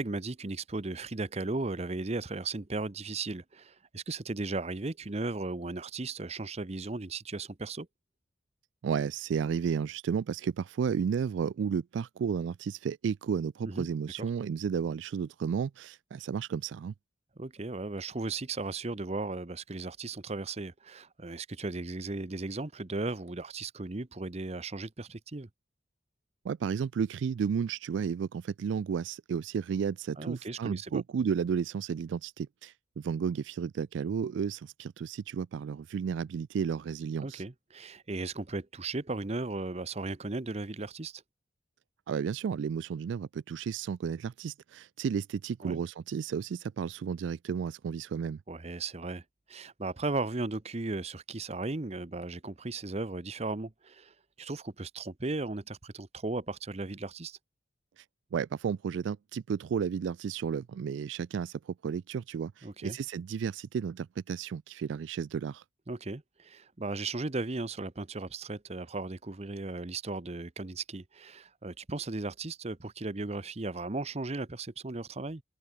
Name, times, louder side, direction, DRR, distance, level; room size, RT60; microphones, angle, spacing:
voice 1, 0.0-7.9 13.6-13.9 14.2-14.3 17.4-25.5 30.2-31.0 37.2-41.2 45.6-45.8 48.5-49.2 49.5-57.4 62.6-63.0 65.9-75.4, right 3 dB, 35° right, 0.8 m, -36 dB
voice 2, 8.8-16.9 26.4-37.4 42.1-48.4 58.0-58.1 58.3-65.6, right 7 dB, 75° right, 0.3 m, -33 dB
open air
head